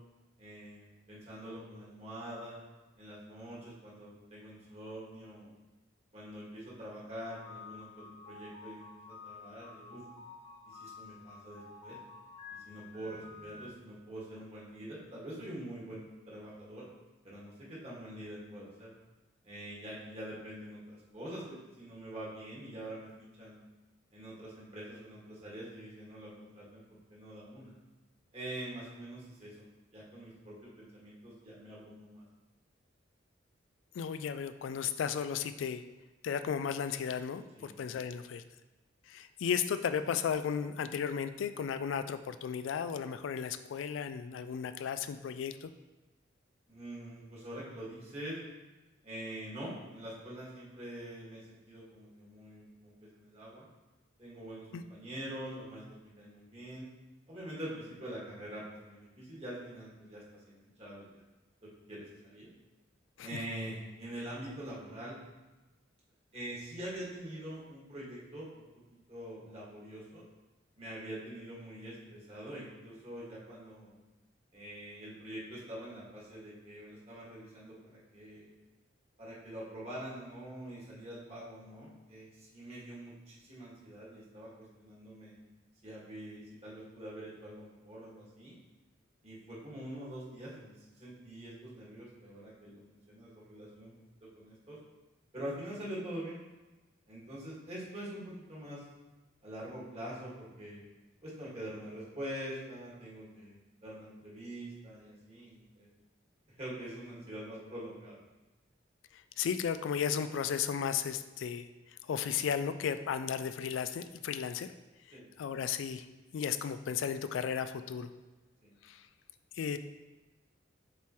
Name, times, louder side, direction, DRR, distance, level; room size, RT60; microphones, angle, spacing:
voice 1, 0.4-2.6 3.0-5.6 6.1-10.0 10.7-12.0 12.5-16.8 17.2-18.9 19.4-23.6 24.1-27.7 28.3-29.6 29.9-32.2 37.6-37.7 46.7-48.4 49.0-53.6 54.2-56.9 57.3-61.2 61.6-62.5 63.2-65.2 66.3-68.6 69.1-70.2 70.8-74.0 74.5-78.5 79.2-85.3 85.8-88.6 89.2-93.9 94.3-94.8 95.3-96.4 97.1-98.8 99.4-100.8 101.2-105.9 106.6-108.2 115.1-115.3 118.6-118.7, right 1 dB, 35° right, -7 dB, 2.0 m, -45 dB
sound 1, 7.2-13.7, left 4 dB, 40° left, 1.1 m, -51 dB
voice 2, 33.9-35.8 36.2-38.4 39.1-45.7 54.7-54.8 63.2-63.3 109.1-111.7 112.0-114.7 115.4-116.1 116.3-118.1 118.8-119.0 119.5-119.8, left 7 dB, 75° left, 11 dB, 0.3 m, -34 dB
6.8 x 4.5 x 3.1 m, 1.1 s
head